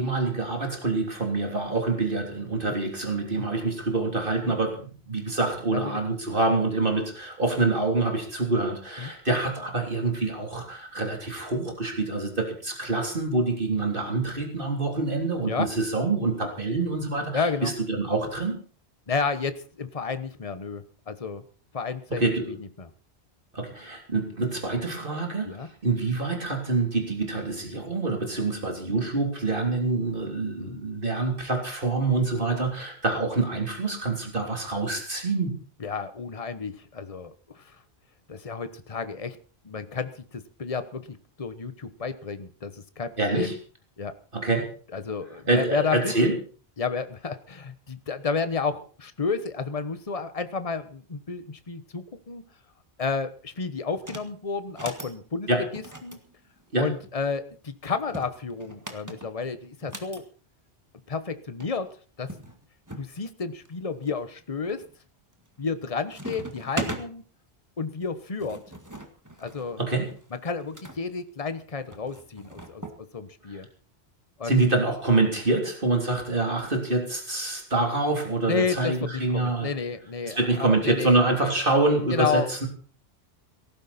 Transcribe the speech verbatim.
ehemaliger Arbeitskollege von mir war auch im Billard unterwegs und mit dem habe ich mich drüber unterhalten, aber wie gesagt, ohne Okay. Ahnung zu haben und immer mit offenen Augen habe ich zugehört. Mhm. Der hat aber irgendwie auch relativ hoch gespielt. Also da gibt es Klassen, wo die gegeneinander antreten am Wochenende und eine Ja, Saison und Tabellen und so weiter. ja, Bist genau. du dann auch drin? Na ja, jetzt im Verein nicht mehr, nö. Also, Vereinsseite Okay, spiele ich du nicht mehr. okay. 'N 'ne zweite Frage: Ja? Inwieweit hat denn die Digitalisierung oder beziehungsweise YouTube, Lernen äh, Lernplattformen und so weiter da auch 'n Einfluss? Kannst du da was rausziehen? Ja, unheimlich. Also, uff, das ist ja heutzutage echt man kann sich das Billard wirklich durch YouTube beibringen. Das ist kein Problem. Ehrlich? Ja. Okay. Also, Äh, wer wer da will erzähl. ja, wer die da da werden ja auch Stöße also, man muss so einfach mal 'n Bild 'n Spiel zugucken, äh, Spiele, die aufgenommen wurden, auch von Ja, Bundesligisten. ja. Und, äh, die Kameraführung, äh, mittlerweile, die ist ja so perfektioniert, dass du siehst den Spieler, wie er stößt, wie er dran steht, die Haltung und wie er führt. Also, Okay. man kann ja wirklich jede Kleinigkeit rausziehen aus aus aus so 'nem Spiel. Sind Und die dann auch kommentiert, wo man sagt, er achtet jetzt darauf oder der ne, das wird nicht kommen. Ne, Zeigefinger? ne, ne, Es wird nicht aber ne, kommentiert, ne. sondern einfach schauen, Genau. übersetzen?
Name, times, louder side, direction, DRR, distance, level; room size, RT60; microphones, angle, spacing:
voice 1, 0.0-18.6 22.1-22.5 23.5-35.5 43.2-43.5 44.3-44.7 45.5-46.3 55.5-55.6 56.7-56.9 69.8-70.1 73.5-73.6 74.4-79.7 80.3-82.7, right 3 dB, 50° right, 2 dB, 3.6 m, -26 dB
voice 2, 17.3-17.7 19.1-21.4 21.7-22.2 22.5-22.9 25.4-25.7 30.6-30.8 32.4-32.5 35.8-37.8 38.3-39.4 39.6-43.5 44.0-44.1 44.9-46.1 46.8-52.4 53.0-56.2 56.8-60.3 61.1-62.3 63.0-64.8 65.6-67.2 67.8-68.6 69.4-69.8 70.4-72.8 73.1-73.7 74.4-74.6 78.5-81.5 82.1-82.7, left 5 dB, 35° left, 11 dB, 1.2 m, -31 dB
sound 1, 54.0-54.3 54.7-55.2 55.8-57.1 57.9-60.2 61.3-61.4 61.6-61.7 62.3-63.1 63.6-64.2 64.7-65.1 65.4-65.8 66.1-67.1 68.0-71.0 71.9-73.0, right 1 dB, 15° right, 2.0 m, -39 dB
17.5 x 15.0 x 4.3 m, 0.40 s
omnidirectional pair, 1.1 m